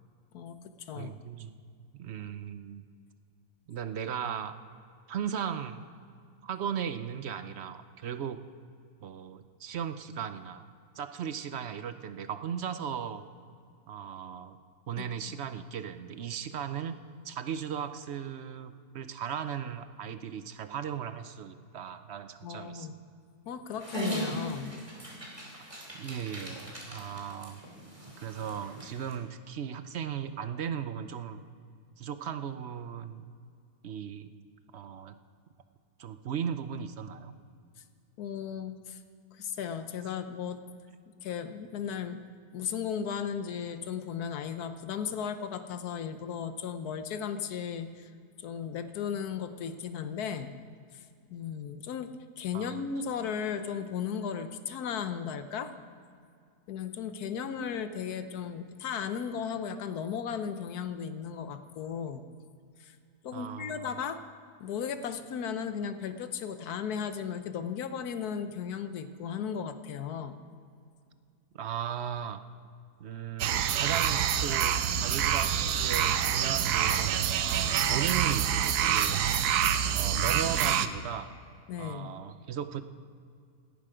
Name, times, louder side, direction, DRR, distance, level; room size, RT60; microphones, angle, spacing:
voice 1, 0.3-1.2 15.0-15.4 22.4-22.9 23.5-24.8 38.2-39.0 39.3-40.6 41.2-42.2 42.5-48.1 48.4-50.6 50.9-51.0 51.3-55.7 56.7-62.3 62.8-63.0 63.2-64.2 64.6-70.4 81.7-82.1, left 7 dB, 75° left, 10 dB, 1.4 m, -36 dB
voice 2, 0.9-1.6 2.0-2.8 3.7-4.6 5.1-5.8 6.4-8.4 9.0-10.6 11.0-13.3 13.9-14.6 14.9-17.0 17.2-23.0 25.9-26.6 26.9-27.6 28.2-31.4 32.0-33.3 33.8-34.3 34.7-35.1 36.0-37.3 52.5-52.8 63.3-63.9 71.5-72.4 73.0-79.2 79.9-81.3 81.8-82.8, right 8 dB, 60° right, 11 dB, 0.7 m, -37 dB
Dog, 23.8-29.1, equal, 20° right, 2.8 m, -39 dB
sound 1, 73.4-80.9, right 9 dB, 80° right, 1.2 m, -26 dB
17.5 x 11.5 x 5.0 m, 2.3 s
omnidirectional pair, 1.7 m